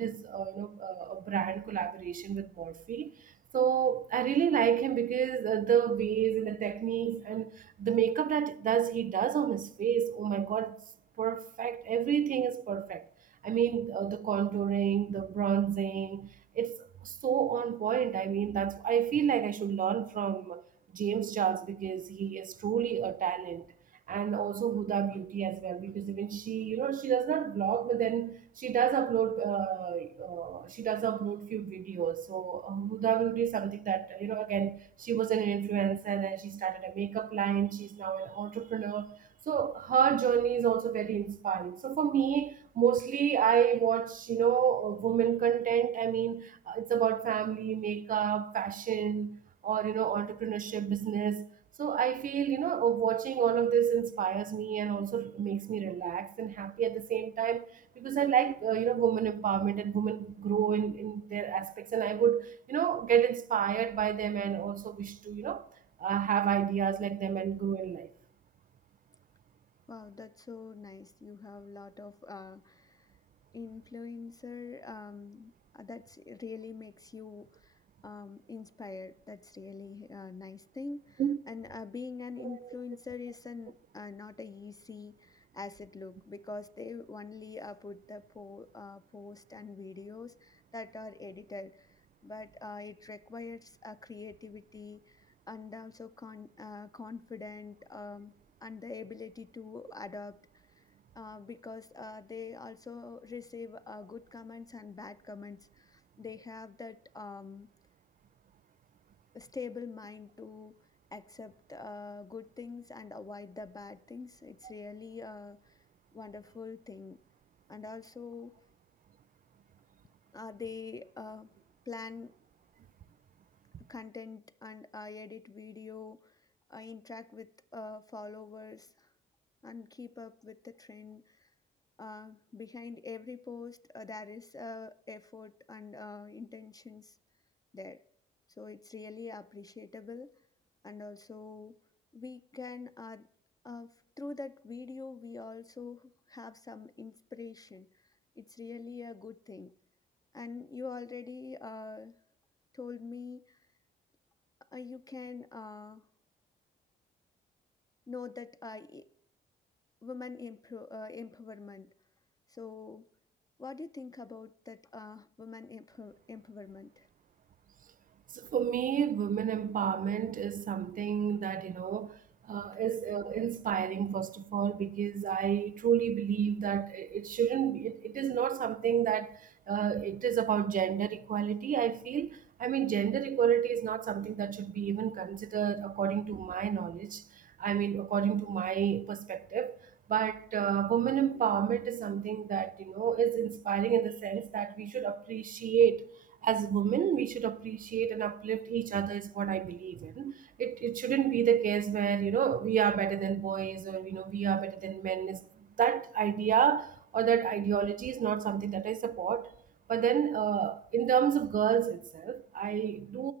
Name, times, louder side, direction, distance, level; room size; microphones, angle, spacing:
voice 1, 0.0-3.1 3.5-10.8 11.2-13.1 13.4-16.8 17.0-20.6 20.9-23.7 24.1-39.1 39.5-49.4 49.6-51.5 51.8-57.7 58.0-65.7 66.0-68.1 81.2-81.4 82.4-82.6 168.3-172.1 172.4-187.2 187.6-189.8 190.1-196.1 196.4-209.5 209.9-213.3, right 8 dB, 45° right, 0.4 m, -30 dB
voice 2, 69.9-73.1 73.5-98.3 98.6-100.8 101.2-107.7 109.3-110.8 111.1-115.8 116.1-117.2 117.7-118.6 120.3-121.5 121.9-122.3 123.9-126.4 126.7-129.1 129.6-131.5 132.0-137.2 137.7-138.0 138.6-140.3 140.8-141.8 142.1-143.3 143.6-149.7 150.3-152.2 152.7-153.6 154.7-156.0 158.1-159.1 160.0-161.9 162.5-163.1 163.6-167.1 172.7-172.8, left 4 dB, 20° left, 0.3 m, -45 dB
17.0 x 5.9 x 3.1 m
cardioid pair, 90°, 20 cm